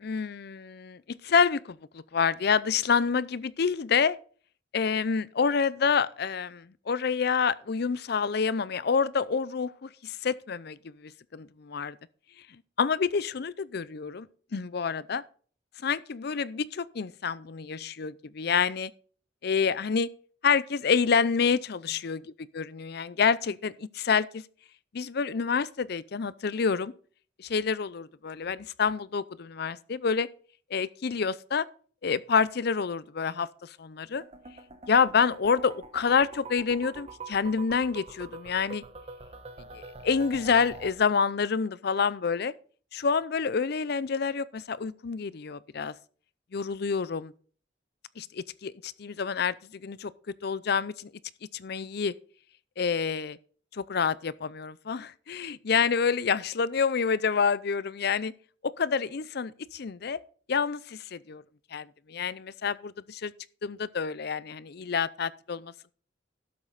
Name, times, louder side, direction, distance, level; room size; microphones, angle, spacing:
voice 1, 0.0-4.2 4.7-12.0 12.8-14.3 14.5-15.2 15.8-18.9 19.4-20.1 20.4-22.2 22.5-24.4 24.9-26.9 27.4-30.3 30.7-31.7 32.0-34.2 34.9-38.8 39.7-42.5 42.9-45.9 46.5-47.3 48.2-51.1 51.5-52.1 52.8-53.4 53.7-58.3 58.6-60.2 60.5-61.4 61.7-63.3 63.6-65.9, left 5 dB, 60° left, 0.5 m, -28 dB
sound 1, 34.2-40.9, right 3 dB, 35° right, 1.0 m, -45 dB
12.0 x 7.6 x 4.0 m
head